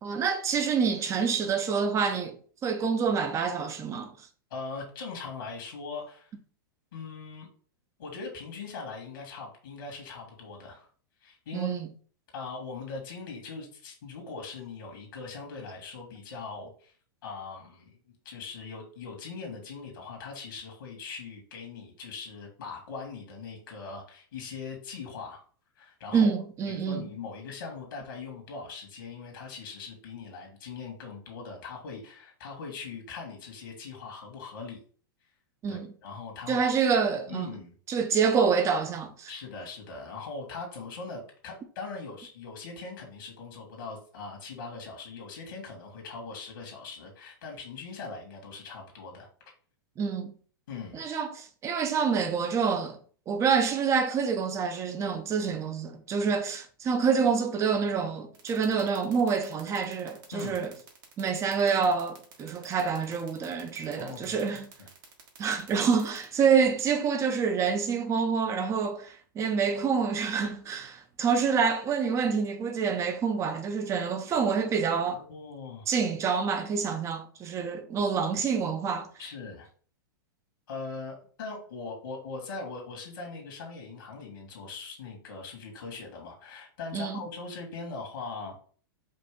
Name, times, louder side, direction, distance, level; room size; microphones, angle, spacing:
voice 1, 0.0-2.4 2.6-4.1 11.5-11.9 26.1-27.1 35.6-35.9 36.5-37.5 37.9-39.3 50.0-50.3 50.9-53.0 53.3-60.7 61.2-64.7 65.4-75.2 75.9-79.1 86.9-87.2, right 6 dB, 25° right, 0.7 m, -27 dB
voice 2, 4.5-6.3 6.9-7.5 8.0-10.9 11.2-11.7 12.3-16.9 17.2-18.0 18.3-25.4 25.8-26.4 26.7-34.8 35.7-36.6 37.3-38.0 39.3-49.3 50.7-51.1 60.3-60.6 64.0-64.3 64.8-64.9 75.1-75.9 79.2-79.7 80.7-88.6, left 4 dB, 70° left, 1.9 m, -41 dB
sound 1, 58.3-66.2, right 7 dB, 65° right, 1.6 m, -51 dB
5.2 x 2.6 x 3.7 m
hypercardioid pair, 110°, 12 cm